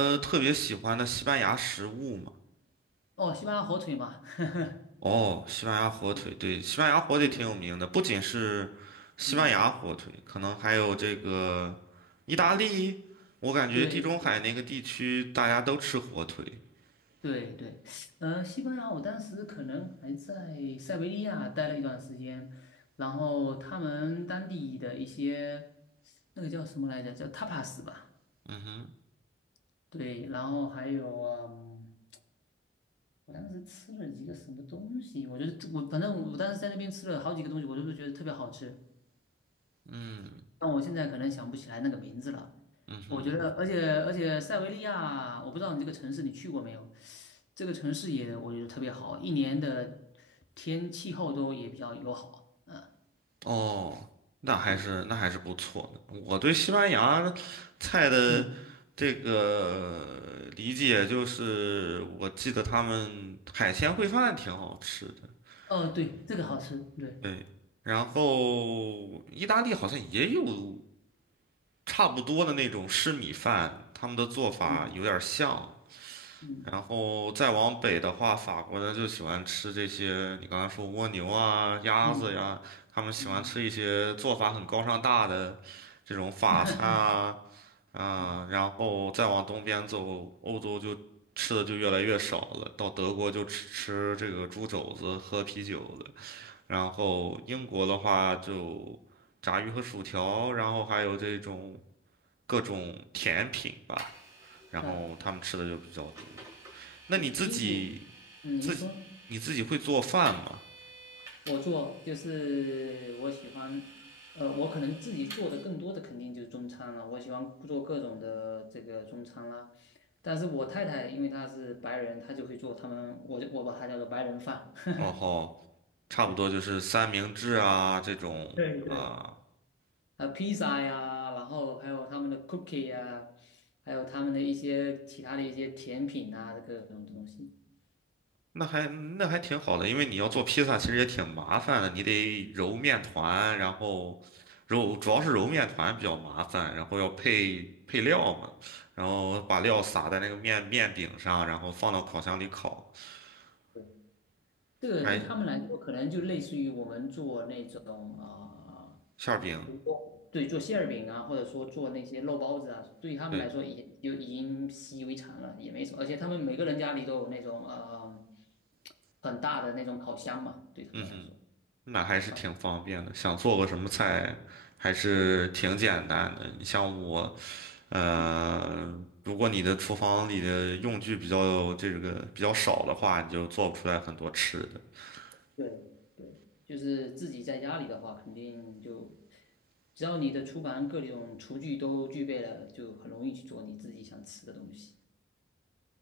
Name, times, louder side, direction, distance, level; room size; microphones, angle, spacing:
voice 1, 0.0-2.3 5.0-11.8 12.3-12.9 13.4-16.4 28.5-28.9 39.9-40.4 42.9-43.3 53.4-54.1 54.4-58.4 59.0-65.1 65.5-65.7 67.2-67.4 67.9-70.8 71.9-91.0 91.4-99.0 99.4-101.8 102.5-104.1 104.7-106.1 106.7-107.9 108.6-108.8 109.3-110.4 125.0-125.5 126.1-128.6 128.9-129.2 138.5-144.1 144.5-152.7 152.9-153.4 155.0-155.2 159.2-159.7 163.3-163.5 170.9-171.3 171.9-184.7 184.9-185.4, right 5 dB, 55° right, 0.5 m, -30 dB
voice 2, 3.2-4.8 6.1-6.2 7.2-7.4 9.3-9.5 12.3-12.4 13.7-14.3 17.2-22.7 23.0-25.7 26.4-28.1 29.9-31.9 33.3-38.8 40.6-42.5 43.1-50.0 50.6-52.4 52.7-52.9 54.7-54.8 58.3-58.5 65.7-67.2 74.6-74.8 76.4-76.7 82.0-82.3 83.2-83.5 86.5-87.0 88.2-88.3 104.8-105.0 107.1-107.9 108.4-109.0 111.5-113.9 114.3-119.7 120.2-125.1 126.3-126.4 128.6-129.1 130.2-133.3 133.9-137.5 153.7-154.0 154.8-159.0 159.7-168.3 169.2-171.2 172.1-172.4 175.1-175.3 178.2-178.4 185.6-185.9 186.2-186.4 186.7-189.1 190.0-194.9, left 3 dB, 80° left, 0.7 m, -35 dB
Vehicle, 104.0-115.6, right 2 dB, 20° right, 1.6 m, -51 dB
16.0 x 7.5 x 2.3 m
head